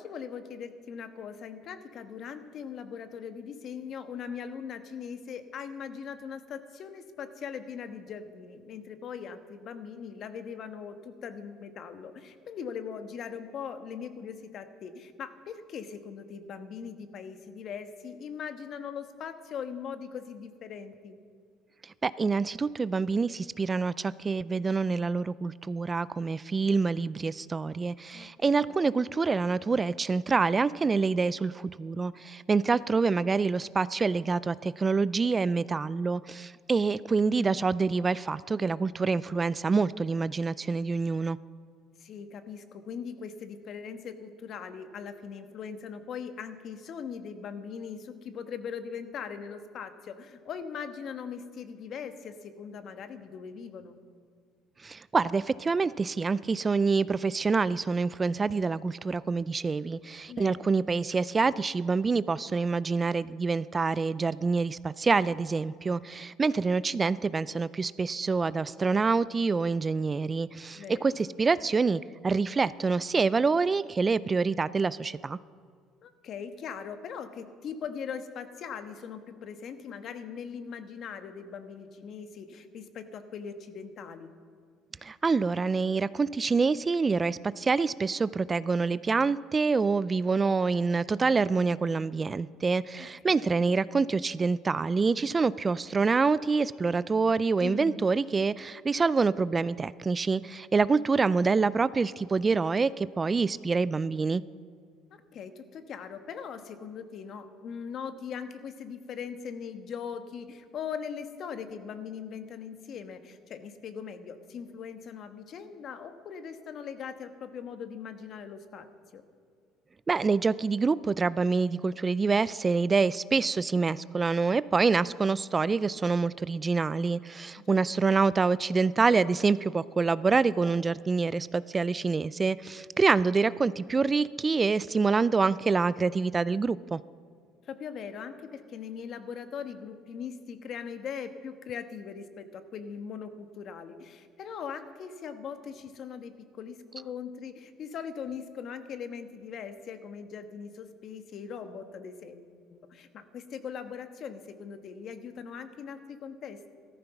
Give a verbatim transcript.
Volevo chiederti una cosa, in pratica durante un laboratorio di disegno una mia alunna cinese ha immaginato una stazione spaziale piena di giardini, mentre poi altri bambini la vedevano tutta di metallo. Quindi volevo girare un po' le mie curiosità a te, ma perché secondo te i bambini di paesi diversi immaginano lo spazio in modi così differenti? Beh, innanzitutto i bambini si ispirano a ciò che vedono nella loro cultura, come film, libri e storie, e in alcune culture la natura è centrale anche nelle idee sul futuro, mentre altrove magari lo spazio è legato a tecnologia e metallo, e quindi da ciò deriva il fatto che la cultura influenza molto l'immaginazione di ognuno. Sì, capisco, quindi queste differenze culturali alla fine influenzano poi anche i sogni dei bambini su chi potrebbero diventare nello spazio o immaginano mestieri diversi a seconda magari di dove vivono. Guarda, effettivamente sì, anche i sogni professionali sono influenzati dalla cultura, come dicevi. In alcuni paesi asiatici i bambini possono immaginare di diventare giardinieri spaziali, ad esempio, mentre in Occidente pensano più spesso ad astronauti o ingegneri. E Bene. queste ispirazioni riflettono sia i valori che le priorità della società. Ok, chiaro, però che tipo di eroi spaziali sono più presenti magari nell'immaginario dei bambini cinesi rispetto a quelli occidentali? Allora, nei racconti cinesi gli eroi spaziali spesso proteggono le piante o vivono in totale armonia con l'ambiente, Ok. mentre nei racconti occidentali ci sono più astronauti, esploratori o inventori che risolvono problemi tecnici e la cultura modella proprio il tipo di eroe che poi ispira i bambini. Okay, tutto chiaro, però secondo te, no, mhmm, noti anche queste differenze nei giochi o nelle storie che i bambini inventano insieme? Cioè, mi spiego meglio, si influenzano a vicenda oppure restano legati al proprio modo di immaginare lo spazio? Beh, nei giochi di gruppo tra bambini di culture diverse le idee spesso si mescolano e poi nascono storie che sono molto originali. Un astronauta occidentale, ad esempio, può collaborare con un giardiniere spaziale cinese, creando dei racconti più ricchi e stimolando anche la creatività del gruppo. Proprio vero, anche perché nei miei laboratori i gruppi misti creano idee più creative rispetto a quelli monoculturali. Però anche se a volte ci sono dei piccoli scontri, di solito uniscono anche elementi diversi, eh, come i giardini sospesi e i robot, ad esempio. Ma queste collaborazioni, secondo te, li aiutano anche in altri contesti?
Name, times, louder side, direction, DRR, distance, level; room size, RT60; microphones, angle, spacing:
voice 1, 0.0-21.2 28.1-28.8 37.3-37.7 42.0-54.0 60.3-60.7 70.7-71.4 76.0-84.3 93.0-93.5 97.6-98.1 105.1-118.9 119.1-119.2 127.6-128.2 137.7-156.7, left 7 dB, 55° left, 9 dB, 1.2 m, -40 dB
voice 2, 21.8-41.4 54.8-75.4 85.0-104.4 120.1-137.0, right 4 dB, 25° right, 18 dB, 0.3 m, -26 dB
14.5 x 13.5 x 5.8 m, 2.1 s
cardioid pair, 100°, 0 cm